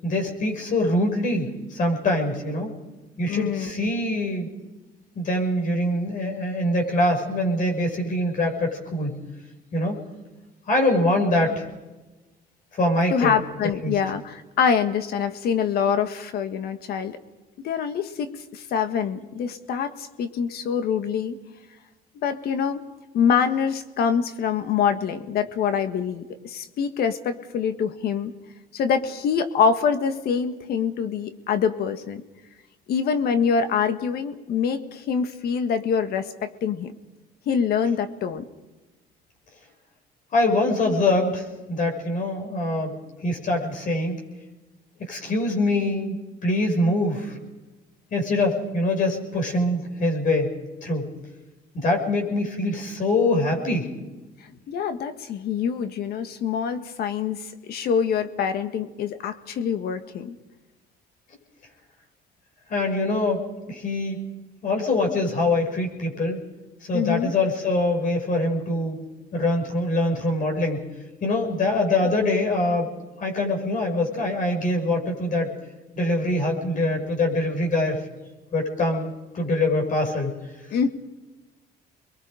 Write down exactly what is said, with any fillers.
They speak so rudely sometimes, you know. You should Mm. see them during uh, in the class when they basically interact at school, you know. I don't want that for my To kid, at happen, least. yeah. I understand. I've seen a lot of, uh, you know, child. They're only six, seven. They start speaking so rudely. But, you know, manners comes from modeling. That's what I believe. Speak respectfully to him so that he offers the same thing to the other person. Even when you're arguing, make him feel that you're respecting him. He'll learn that tone. I once observed that, you know, uh, he started saying, "Excuse me, please move," instead of, you know, just pushing his way through. That made me feel so happy. Yeah, that's huge. You know, small signs show your parenting is actually working. And, you know, he also watches how I treat people. So that is Mm-hmm. also a way for him to run through, learn through modeling. You know, the, the other day, uh, I kind of, you know, I was, I, I gave water to that delivery hug, to that delivery guy who had come to deliver parcel.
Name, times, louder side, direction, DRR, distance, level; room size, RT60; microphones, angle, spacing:
voice 1, 0.0-2.8 3.2-4.5 5.1-9.2 9.7-10.0 10.7-11.6 12.7-13.4 13.8-14.0 40.3-44.2 45.0-46.2 46.4-47.4 48.1-50.5 50.8-51.1 51.7-53.9 62.7-64.2 64.6-66.4 66.9-69.0 69.3-70.8 71.2-72.9 73.2-75.5 75.9-78.0 78.5-80.3, left 2 dB, 50° left, 3 dB, 6.1 m, -24 dB
voice 2, 3.3-3.9 13.1-17.2 17.6-21.4 22.1-22.9 23.1-28.3 28.7-32.2 32.9-36.9 37.4-38.4 54.4-60.3 66.9-67.3 71.9-72.1 80.7-80.9, left 7 dB, 70° left, 9 dB, 1.7 m, -25 dB
27.5 x 22.0 x 5.1 m, 1.1 s
cardioid pair, 110°, 17 cm